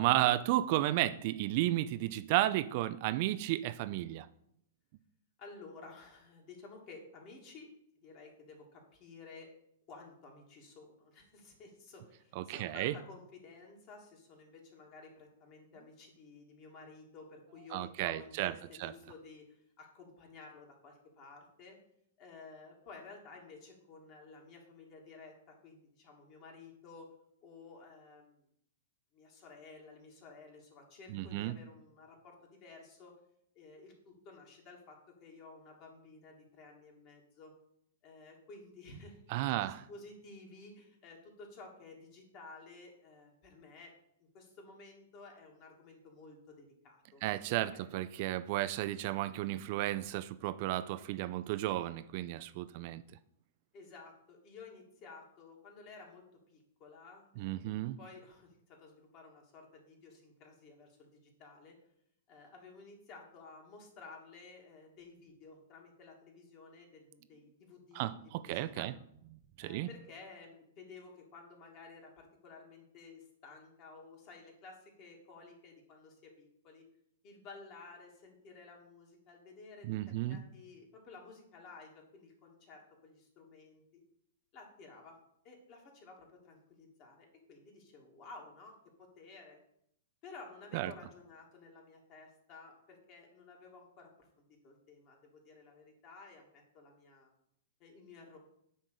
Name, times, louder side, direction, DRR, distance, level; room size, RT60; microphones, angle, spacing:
voice 1, 0.0-4.3 12.4-12.9 17.7-18.5 18.8-18.9 31.1-31.6 39.3-39.8 47.2-53.0 57.4-58.0 67.9-68.9 69.6-69.9 79.8-80.4 90.7-90.9, right 15 dB, 45° right, 12 dB, 0.4 m, -33 dB
voice 2, 5.4-7.7 8.0-9.5 9.9-21.8 22.2-27.1 27.4-28.4 29.1-33.1 33.5-37.5 38.0-43.9 44.3-47.2 47.7-47.9 53.7-61.8 62.3-68.9 69.6-76.8 77.2-83.8 84.5-85.2 85.4-89.6 90.2-97.3 97.8-98.4, left 3 dB, 40° left, 0 dB, 2.7 m, -54 dB
9.2 x 3.8 x 6.6 m, 0.72 s
figure-of-eight pair, 105°, 0 cm